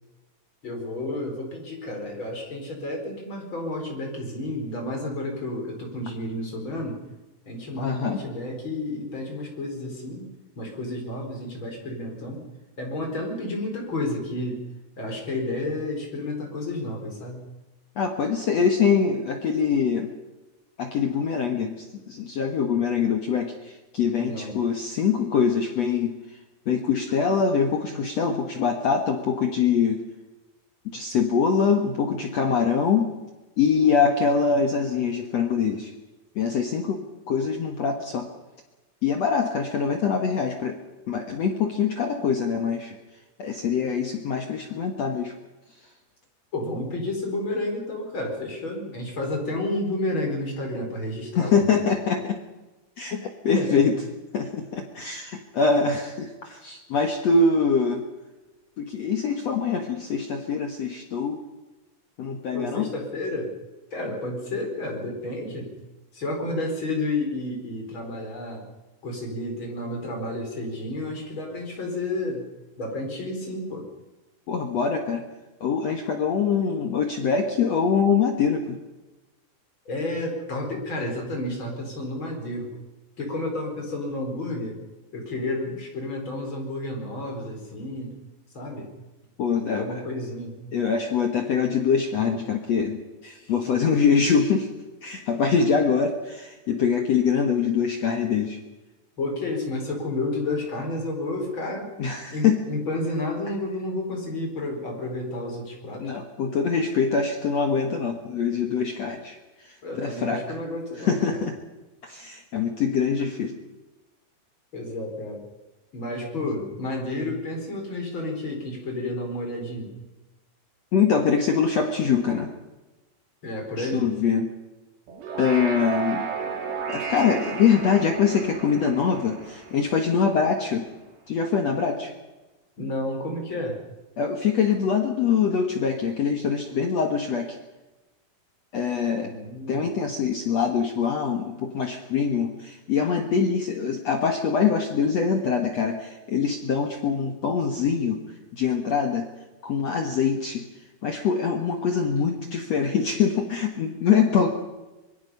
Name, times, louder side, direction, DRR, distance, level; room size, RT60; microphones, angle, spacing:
voice 1, 0.6-7.0 7.4-10.3 10.6-12.4 12.8-14.6 15.0-17.5 24.2-24.5 46.5-51.8 53.5-53.8 62.5-63.5 63.9-65.8 66.1-68.6 69.0-72.4 72.8-73.9 79.9-82.7 83.2-84.8 85.1-88.1 88.5-88.9 89.6-90.6 93.3-93.5 99.2-101.9 102.3-106.2 109.8-111.4 114.7-115.4 115.9-119.9 123.4-124.1 132.8-133.8 139.2-139.8, left 2 dB, 30° left, 2 dB, 4.8 m, -31 dB
voice 2, 7.8-8.2 18.0-20.1 20.8-26.2 26.6-30.0 30.9-33.1 33.6-35.9 36.3-38.3 39.0-40.8 41.1-43.0 43.4-45.3 51.3-52.4 53.0-53.9 54.3-58.0 58.8-61.4 62.2-62.9 74.5-75.2 75.6-78.8 89.4-90.0 90.7-94.7 95.0-98.6 102.0-102.6 106.0-110.6 111.0-111.6 112.0-113.5 116.3-116.4 120.9-122.5 123.8-124.5 125.4-126.3 126.9-130.9 131.3-132.1 134.2-137.6 138.7-139.3 139.7-148.2 148.5-149.2 149.6-150.6 151.0-154.5, left 6 dB, 65° left, 4 dB, 1.7 m, -24 dB
sound 1, 125.1-130.6, right 5 dB, 80° right, 5.5 m, -33 dB
25.0 x 21.5 x 5.6 m, 1.1 s
omnidirectional pair, 4.9 m